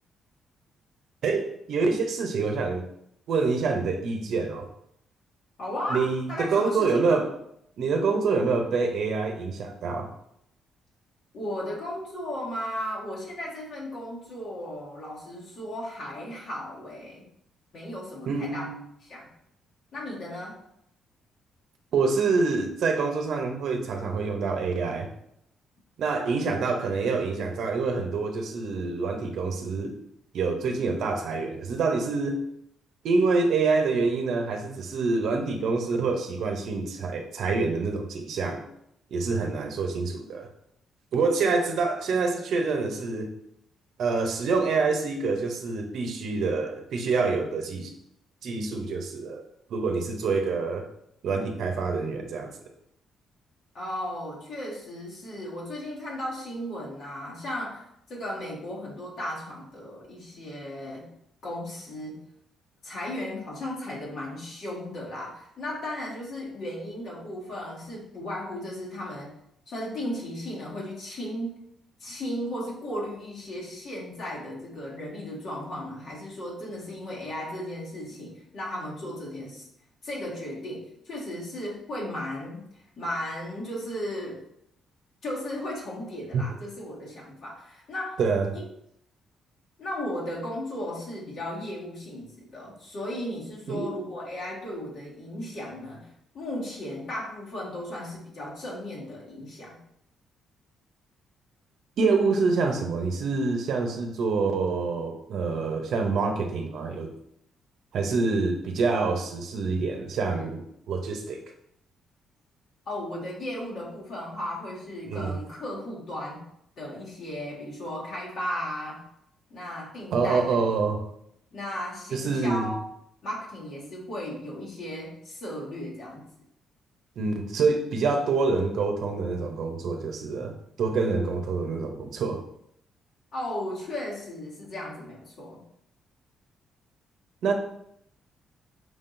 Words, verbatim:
哎，有一些事情我想问一下你的意见哦。好啊，你的大概什么工作有没事情？有你的工作有没有被 A I 影响到？我的工作吗？我现在这份工作，老实说还好诶，没有什么太大的嗯，影响。那你的呢？我是在工作上会常常会用到 A I，那影响到可能也有影响到，因为很多就是软体公司有最近有大裁员，可是到底是因为 A I 的原因呢，还是只是软体公司会习惯性裁裁员的那种景象，也是很难说清楚的。不过现在知道，现在是确认的是，呃，使用 A I 是一个就是必须的，必须要有的技技术就是了。如果你是做一个软体开发人员这样子。哦，确实是我最近看到新闻呐、像这个美国很多大厂的一些公司裁员，好像裁得蛮凶的啦。那当然就是原因的部分是不外乎这是他们算是定期性的会去清清或是过滤一些现在的这个人力的状况呢，还是说真的是因为 A I 这件事情让他们做这件事这个决定，确实是会蛮。蛮就是就是会重叠的啦，这是我的想法。那对啊，一那我的工作是比较业务性质的，所以你是说如嗯，果 A I 对我的影响呢？目前大部分都算是比较正面的影响。业务是像什么？你是像是做呃像 marketing 吗？有还是比较时事一点，像 logistic？哦，我的业务的部分的话，会是跟嗯，客户端的一些，比如说开发啊，那哦哦订单的哦，那就行是销 marketing 也是会有一些策略这样子。嗯，所以比较多人沟通的那种工作就是了，多跟人沟通的那种工作。哦，确实是这样子，没有错。那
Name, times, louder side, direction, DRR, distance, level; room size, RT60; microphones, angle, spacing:
voice 1, 1.2-2.8 3.3-4.7 5.9-7.4 7.8-10.1 18.3-18.7 21.9-25.1 26.0-30.0 30.3-32.4 33.0-38.6 39.1-40.5 41.1-43.3 44.0-47.9 48.4-49.4 49.7-50.9 51.2-52.5 86.3-86.4 88.2-88.5 93.7-93.9 102.0-107.1 107.9-111.4 115.1-115.3 120.1-121.1 122.1-122.7 127.2-132.4 137.4-137.5, right 4 dB, 70° right, 4 dB, 0.7 m, -26 dB
voice 2, 5.6-7.3 11.3-17.2 17.7-18.7 19.0-19.3 19.9-20.6 53.7-61.1 61.4-62.2 62.8-69.3 69.7-71.5 72.0-79.6 80.0-84.4 85.2-88.2 88.5-88.6 89.8-99.8 112.9-116.5 116.8-119.1 119.5-120.5 121.5-122.8 123.2-126.3 133.3-135.6, left 1 dB, 65° left, -4 dB, 1.7 m, -35 dB
5.0 x 3.7 x 2.6 m, 0.74 s
cardioid pair, 90°, 0 cm